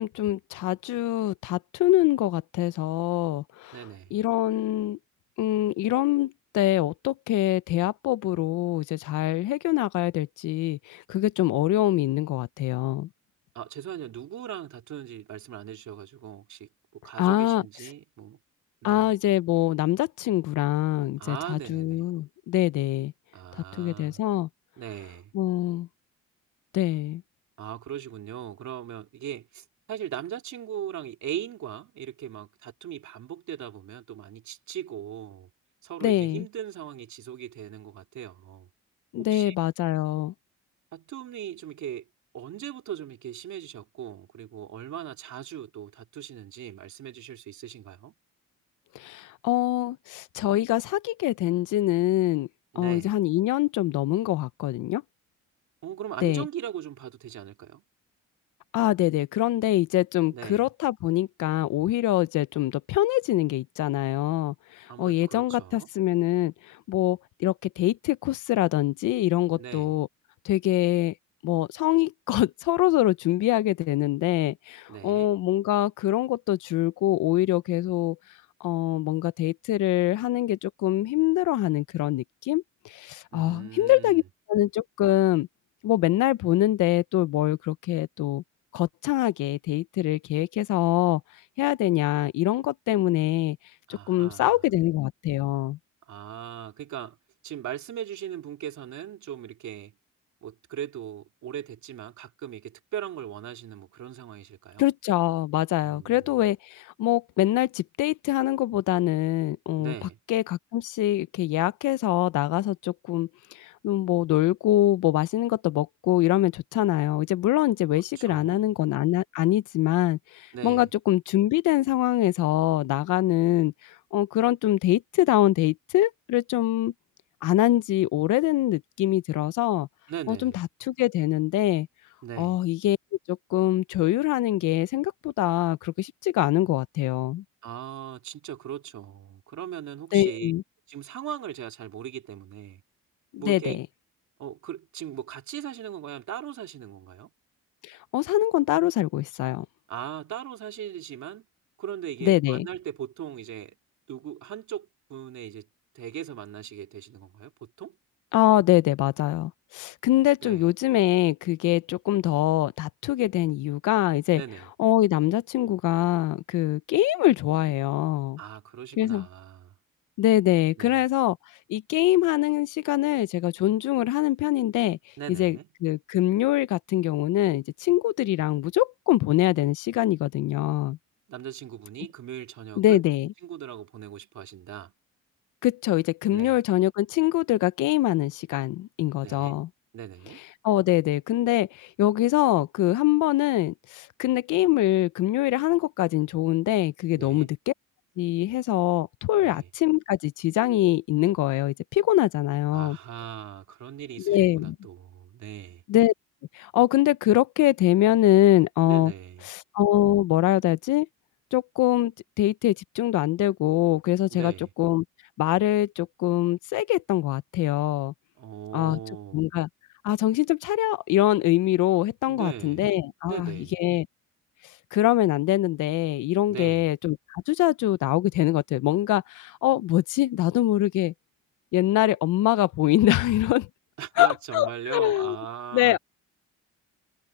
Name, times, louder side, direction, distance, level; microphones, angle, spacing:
voice 1, 0.0-3.8 4.1-5.0 5.4-13.1 17.2-17.6 18.8-23.1 23.8-24.5 25.3-25.9 26.7-27.2 36.0-36.4 39.1-40.3 49.0-52.5 52.8-55.0 56.2-56.4 58.7-64.5 65.0-70.1 70.4-71.1 71.4-78.2 78.6-84.2 84.5-85.5 85.8-88.4 88.7-91.2 91.6-93.6 93.9-95.8 104.8-113.3 113.6-120.2 120.6-123.7 124.1-126.9 127.4-129.9 130.3-131.9 132.4-133.0 133.3-137.4 140.1-140.6 143.3-143.8 147.8-149.7 152.2-152.7 158.3-164.4 164.8-168.4 169.0-169.3 170.2-171.4 171.7-175.0 175.3-181.0 182.8-183.3 185.6-189.7 190.6-197.7 198.2-203.0 204.2-204.8 205.9-206.1 206.5-209.1 209.5-211.1 211.5-212.1 212.4-214.5 214.8-215.0 215.4-218.1 218.7-219.0 219.3-219.7 220.0-224.1 224.9-231.1 231.7-233.7 234.2-235.4 235.7-236.0, left 15 dB, 85° left, 0.8 m, -24 dB
voice 2, 3.7-4.1 13.5-18.4 18.8-19.0 21.2-22.0 23.3-24.2 24.8-25.3 27.6-35.5 35.8-38.7 39.3-39.6 40.9-42.0 42.3-48.1 52.7-53.1 55.8-57.8 60.2-60.6 64.9-65.9 69.6-69.9 74.9-75.3 83.3-84.2 93.9-94.5 96.1-97.2 97.4-100.0 100.4-104.9 105.8-106.3 109.8-110.2 118.2-118.6 120.5-120.9 130.1-130.5 132.2-132.6 137.6-140.5 140.9-142.8 143.4-143.8 144.4-147.3 149.9-151.5 151.8-153.8 154.1-155.7 155.9-157.9 160.4-160.6 164.3-164.7 168.4-169.7 170.8-171.0 175.2-175.7 181.3-183.0 183.4-184.9 186.3-186.6 189.2-189.6 189.9-190.4 197.2-197.5 199.4-199.7 202.7-205.8 208.8-209.4 214.3-214.7 218.4-219.5 222.2-222.8 223.2-223.8 226.5-226.8 234.0-236.0, right 10 dB, 70° right, 2.6 m, -39 dB
cardioid pair, 90°, 30 cm